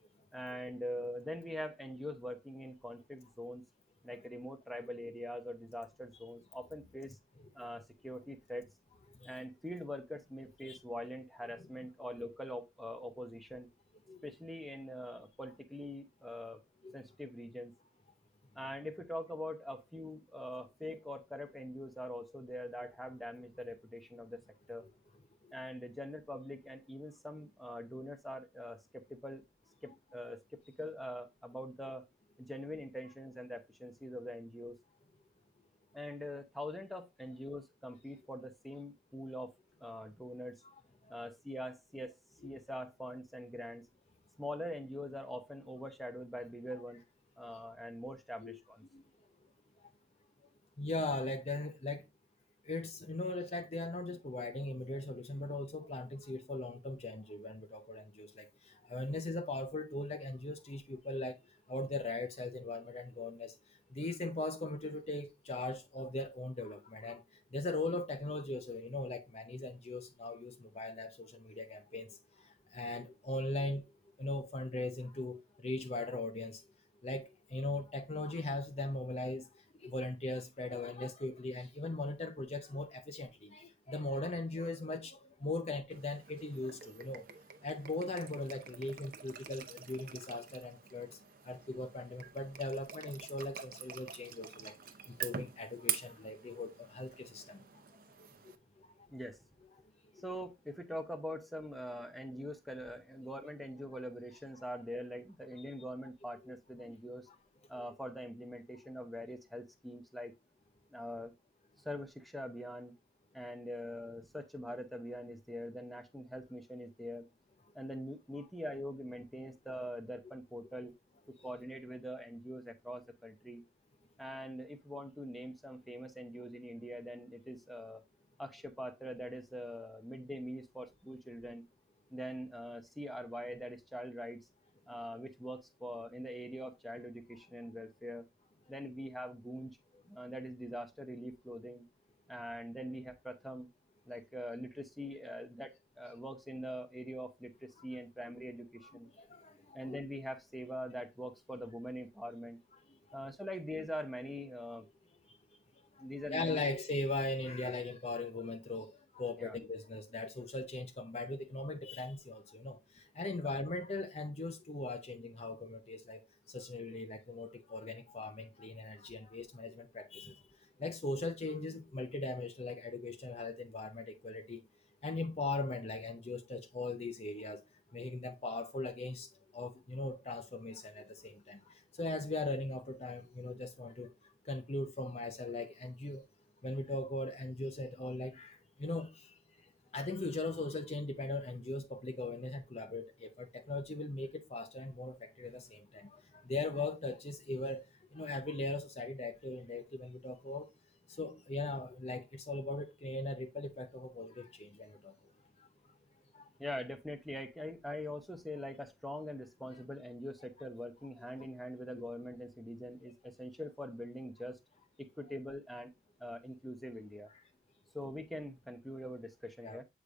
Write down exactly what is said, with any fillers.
And uh, then we have N G Os working in conflict zones like remote tribal areas or disaster zones often face uh, security threats, and field workers may face violent harassment or local op- uh, opposition, especially in uh, politically uh, sensitive regions. And if we talk about a few uh, fake or corrupt N G Os are also there that have damaged the reputation of the sector, and the general public and even some uh, donors are uh, skeptical skept, uh, skeptical uh, about the genuine intentions and the efficiencies of the N G Os. And uh, thousands of N G Os compete for the same pool of uh, donors, uh, C S, C S, C S R funds, and grants. Smaller N G Os are often overshadowed by bigger ones uh, and more established ones. Yeah, like then like it's you know it's like they are not just providing immediate solution but also planting seed for long term change. When we talk about N G Os, like awareness is a powerful tool. Like N G Os teach people like about their rights, health, environment, and governance. These empowers community to take charge of their own development. And there's a role of technology also. You know, like many N G Os now use mobile apps, social media campaigns, and online you know fundraising to reach wider audience. Like you know technology helps them mobilize volunteers, spread awareness quickly, and even monitor projects more efficiently. The modern N G O is much more connected than it used to, you know. And both are important, like relief is critical during disaster and floods, earthquake or pandemic, but development ensure like sustainable change also, like improving education, livelihood, or healthcare system. Yes. So, if we talk about some uh, N G Os, col- uh, government N G O collaborations are there, like the Indian government partners with N G Os uh, for the implementation of various health schemes like uh, Sarva Shiksha Abhiyan and uh, Swachh Bharat Abhiyan is there, the National Health Mission is there, and the Ni- Niti Aayog maintains the Darpan portal to coordinate with the N G Os across the country. And if you want to name some famous N G Os in India, then it is uh, Akshapatra, that is uh, midday meals for school children. Then uh, C R Y, that is Child Rights, uh, which works for in the area of child education and welfare. Then we have Goonj, uh, that is disaster relief clothing, and then we have Pratham, like uh, literacy uh, that uh, works in the area of literacy and primary education. And then we have Seva that works for the women empowerment. Uh, so like these are many uh, these are Yeah, many like Seva in India, like empowering women through yeah. cooperative business, that social change combined with economic dependency also, you know. And environmental N G Os too are changing how communities like sustainability, like promoting organic farming, clean energy, and waste management practices. Like social change is multidimensional, like education, health, environment, equality, and empowerment. Like N G Os touch all these areas, making them powerful against of you know transformation at the same time. So as we are running out of time, you know, just want to conclude from myself like N G O. When we talk about N G Os at all, like you know, I think future of social change depend on N G Os, public awareness, and collaborative effort. Technology will make it faster and more effective at the same time. Their work touches ever you know every layer of society directly or indirectly. When we talk about, so yeah, like it's all about it creating a ripple effect of a positive change when we talk about. Yeah, definitely. I, I, I also say like a strong and responsible N G O sector working hand in hand with the government and citizen is essential for building just, equitable, and uh, inclusive India. So we can conclude our discussion Yeah. here.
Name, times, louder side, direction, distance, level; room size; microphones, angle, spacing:
voice 1, 0.3-3.6 4.0-7.2 7.5-8.7 9.2-13.7 14.2-16.6 16.9-17.7 18.6-24.4 24.7-24.9 25.5-29.4 29.8-30.4 30.8-32.1 32.4-34.8 35.9-39.5 39.8-40.6 41.1-42.1 42.4-43.8 44.4-47.0 47.4-48.8 99.1-99.4 100.2-107.3 107.7-110.3 110.9-111.3 111.8-112.9 113.3-117.3 117.7-120.9 121.4-123.6 124.2-128.0 128.4-131.6 132.1-134.4 134.9-138.3 138.7-139.7 140.1-141.9 142.3-143.7 144.1-149.1 149.7-152.6 153.1-154.8 156.0-156.7 159.4-159.6 206.6-214.6 215.0-215.9 216.2-217.3 217.9-219.8, equal, ahead, 0.7 m, -43 dB
voice 2, 50.8-52.0 52.7-61.4 61.7-63.5 63.9-67.2 67.5-72.1 72.4-73.9 74.2-76.6 77.0-79.5 79.8-87.2 87.6-91.2 91.4-94.8 95.1-97.6 98.8-98.9 100.2-100.3 105.5-105.6 147.8-147.9 148.8-150.0 156.0-166.2 166.5-170.4 170.8-174.6 175.0-177.6 177.9-179.3 179.5-184.1 184.5-186.3 186.6-189.3 189.9-197.8 198.1-200.7 201.2-205.1 206.3-206.4 212.0-212.1 219.6-219.8, left 2 dB, 35° left, 0.5 m, -39 dB
sound 1, 85.9-98.6, right 8 dB, 50° right, 0.7 m, -46 dB
8.1 x 4.9 x 2.5 m
head